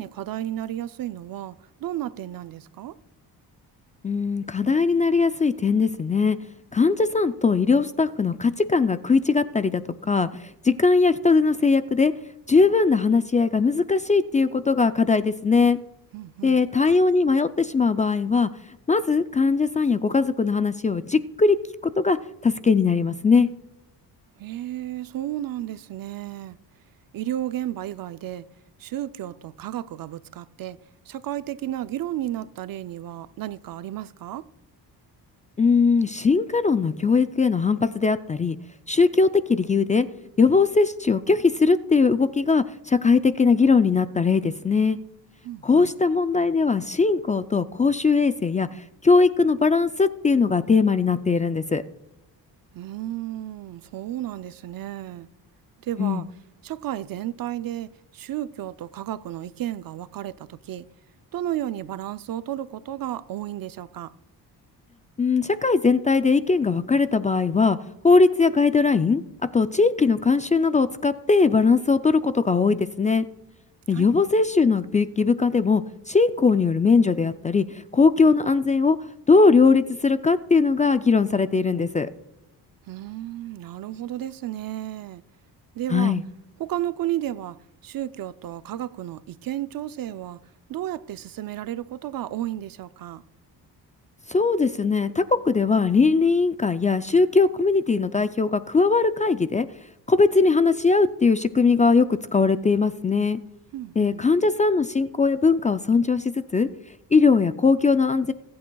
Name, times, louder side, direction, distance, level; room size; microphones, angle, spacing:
voice 1, 0.0-3.0 16.1-16.6 24.4-26.6 27.1-28.4 28.8-30.8 31.1-34.5 45.4-45.9 52.7-55.3 55.8-56.3 56.6-60.9 61.3-64.1 73.9-74.1 82.9-85.2 85.7-86.1 86.6-90.4 90.7-93.2 103.7-104.2, right 13 dB, 60° right, 0.5 m, -33 dB
voice 2, 4.0-6.4 6.7-9.8 10.1-12.1 12.5-15.8 16.4-18.5 18.9-21.6 22.0-22.2 22.4-23.5 35.6-38.6 38.9-40.1 40.4-45.0 45.6-51.8 56.0-56.2 65.2-67.8 68.0-69.2 69.5-73.3 73.9-79.0 79.3-82.1 85.9-86.2 94.3-99.7 100.1-103.4 104.0-106.7 107.1-108.3, left 4 dB, 20° left, 0.3 m, -20 dB
25.5 x 8.6 x 2.3 m
cardioid pair, 115°, 39 cm